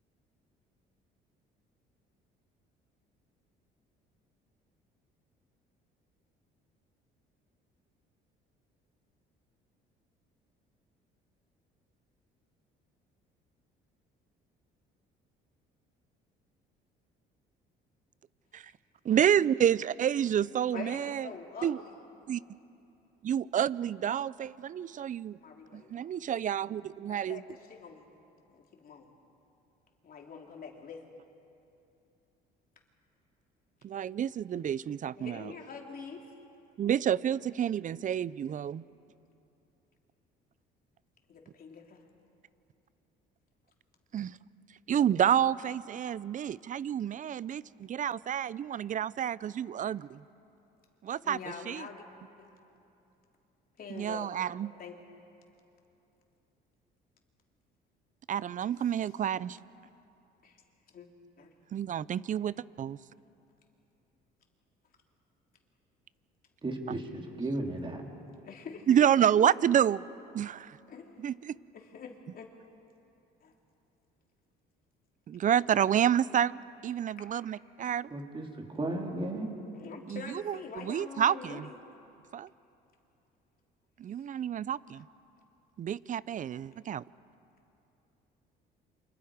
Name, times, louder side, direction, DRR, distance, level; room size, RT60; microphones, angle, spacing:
voice 1, 19.0-21.3 21.6-21.8 22.3-22.4 23.2-25.4 25.7-27.4 33.8-35.4 36.8-38.8 44.1-44.3 44.9-50.2 51.0-51.4 51.7-51.9 53.9-54.7 58.3-59.6 61.7-63.0 68.9-70.0 70.3-70.8 71.2-71.5 75.3-78.1 80.1-81.7 82.3-82.5 84.0-85.0 85.8-87.0, right 9 dB, 40° right, 20 dB, 0.5 m, -29 dB
voice 2, 20.7-22.0 25.4-26.1 27.1-28.0 28.5-29.1 30.0-31.1 35.2-36.3 41.3-42.0 51.2-52.1 52.4-52.5 53.8-54.4 54.8-55.0 60.4-60.6 60.9-61.1 61.4-61.5 68.4-69.1 69.4-69.5 70.9-71.4 71.7-72.5 73.4-73.5 77.2-77.3 79.7-81.7 84.1-84.2, left 5 dB, 50° left, 1 dB, 3.4 m, -45 dB
voice 3, 66.6-68.0 78.1-79.5, right 2 dB, 25° right, 1 dB, 3.6 m, -35 dB
28.5 x 25.5 x 5.1 m, 2.8 s
supercardioid pair, 85°, 20 cm